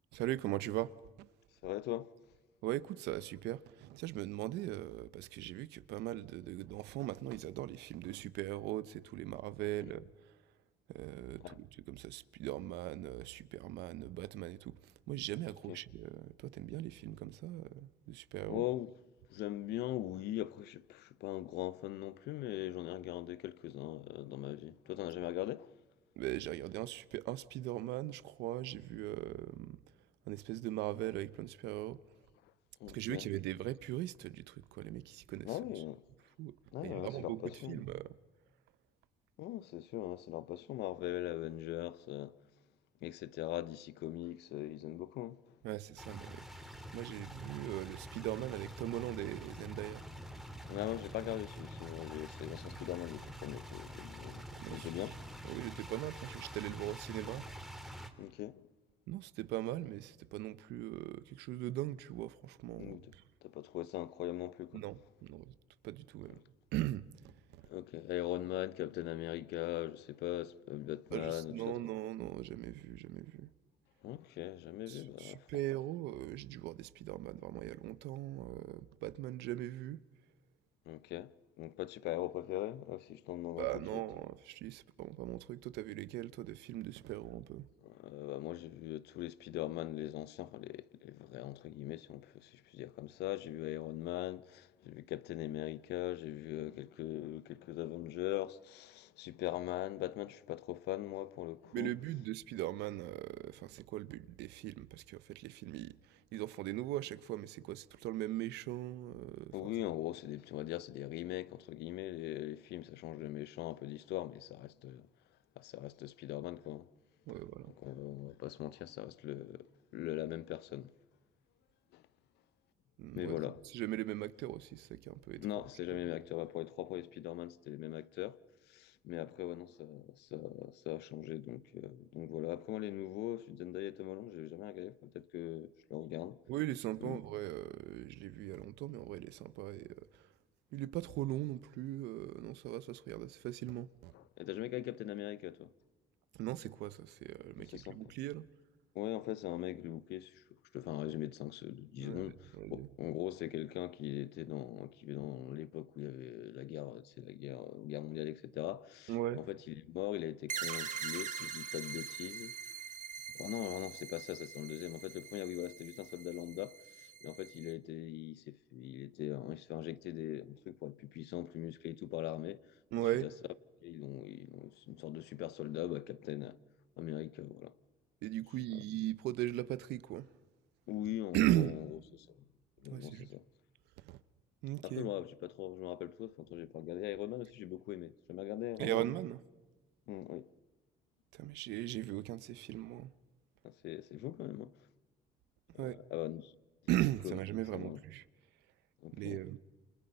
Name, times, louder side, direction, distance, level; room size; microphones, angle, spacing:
voice 1, 0.1-1.3 2.6-10.4 10.9-18.6 26.2-29.8 30.2-32.0 32.9-35.6 36.4-36.5 36.8-38.1 45.6-50.1 54.5-54.9 55.5-57.5 59.1-63.2 64.7-65.5 65.8-66.4 66.7-67.6 71.1-73.5 74.9-80.0 83.6-87.7 101.7-109.7 117.3-117.7 123.0-123.4 123.6-125.5 136.5-140.3 140.7-144.1 146.3-148.5 152.0-152.9 159.1-159.4 172.9-173.3 178.2-180.3 181.3-181.8 182.9-183.3 184.0-184.2 184.6-185.1 188.8-189.4 191.3-193.1 195.8-196.1 196.9-198.2 199.1-199.6, right 15 dB, 85° right, 0.8 m, -39 dB
voice 2, 1.6-2.1 11.4-11.6 15.7-15.8 18.5-18.9 19.3-25.7 32.8-33.3 35.4-36.0 36.7-37.8 39.4-42.3 43.0-45.6 50.6-54.4 54.7-55.2 58.2-58.7 62.8-63.1 63.4-64.8 67.6-71.7 74.0-75.5 80.9-81.3 81.6-83.7 87.8-101.9 109.5-115.1 115.6-116.9 117.8-120.9 121.9-122.0 123.1-123.6 125.4-128.4 128.7-136.4 137.0-137.2 144.1-145.7 147.7-148.1 148.9-150.4 150.7-152.4 152.7-162.5 163.3-172.6 173.2-173.3 173.8-176.6 177.0-177.7 180.9-181.7 182.3-182.5 182.8-183.4 184.8-189.0 190.1-190.5 193.6-194.7 195.7-196.5 197.2-197.4 197.7-198.0 199.0-199.6, left 14 dB, 80° left, 0.7 m, -41 dB
sound 1, 46.0-58.1, equal, ahead, 2.9 m, -47 dB
sound 2, 160.5-167.7, right 7 dB, 50° right, 1.9 m, -43 dB
29.0 x 27.5 x 5.6 m
cardioid pair, 110°, 17 cm